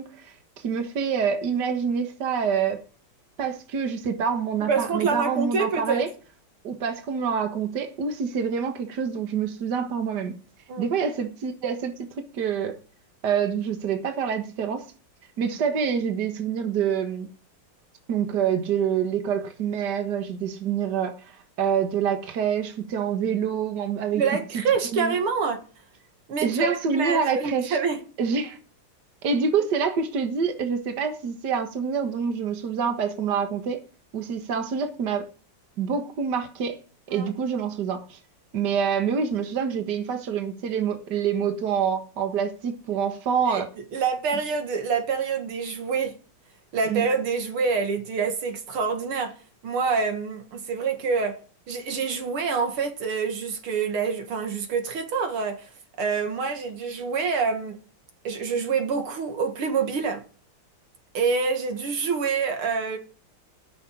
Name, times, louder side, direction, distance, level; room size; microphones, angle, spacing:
voice 1, 0.0-2.8 3.4-6.1 6.6-10.3 10.8-12.8 13.2-14.9 15.4-17.3 18.1-24.2 24.5-24.6 24.9-25.2 26.4-27.8 28.2-28.6 29.2-33.8 34.1-35.3 35.8-36.8 37.1-38.2 38.5-43.7 46.9-47.0, right 6 dB, 55° right, 2.0 m, -26 dB
voice 2, 4.7-6.0 10.7-10.9 24.1-25.6 26.3-28.0 37.1-37.3 43.5-43.6 43.9-46.1 46.7-49.3 49.6-51.4 51.7-55.7 56.0-57.8 58.2-60.2 61.1-63.0, right 5 dB, 85° right, 2.7 m, -26 dB
13.5 x 6.5 x 9.9 m
omnidirectional pair, 2.3 m